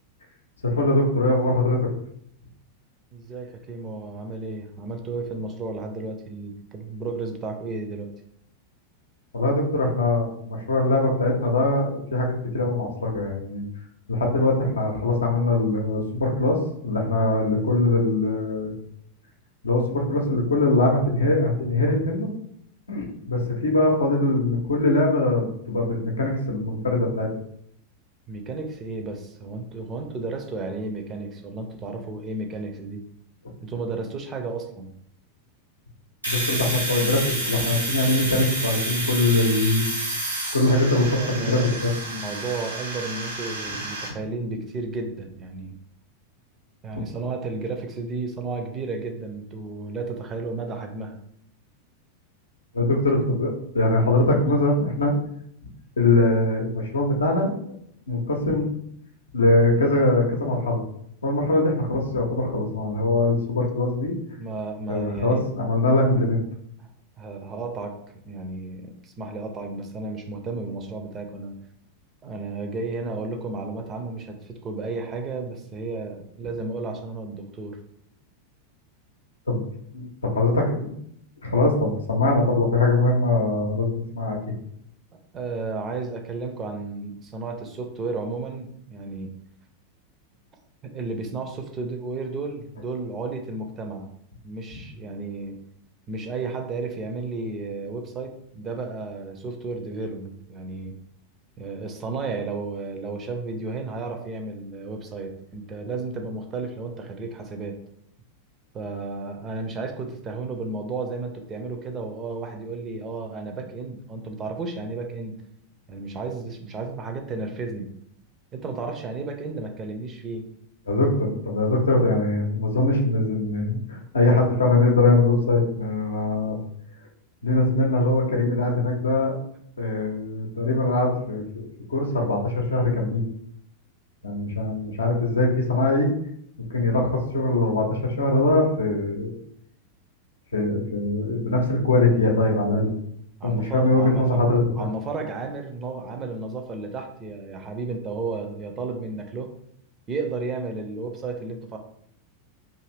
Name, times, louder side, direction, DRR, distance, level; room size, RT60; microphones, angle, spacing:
voice 1, 0.6-1.9 9.3-13.6 14.1-16.6 16.8-18.7 19.6-22.3 22.9-27.3 36.3-39.9 40.5-41.9 43.7-43.8 52.7-55.1 56.0-57.5 58.1-58.7 59.3-60.8 61.2-64.1 64.9-66.4 79.5-79.6 79.9-81.0 81.4-84.4 94.7-94.8 120.9-126.6 127.4-129.3 129.8-133.2 134.2-136.1 136.7-139.3 140.5-142.9 143.4-144.9, left 2 dB, 70° left, 1 dB, 0.6 m, -22 dB
voice 2, 3.1-8.1 28.3-33.0 33.6-34.9 41.2-41.7 42.0-45.8 46.8-51.2 64.3-65.9 66.8-66.9 67.2-67.9 68.3-71.5 72.2-77.8 85.3-89.3 90.9-94.1 94.4-95.6 96.1-101.0 101.6-107.8 108.7-115.4 115.9-117.9 118.5-120.4 143.4-144.4 144.8-149.5 150.1-151.8, right 3 dB, 25° right, 4 dB, 0.5 m, -33 dB
Domestic sounds home sounds, 36.2-44.1, right 2 dB, 85° right, 1.0 m, -30 dB
2.5 x 2.5 x 3.2 m, 0.70 s
figure-of-eight pair, 90°, 0 cm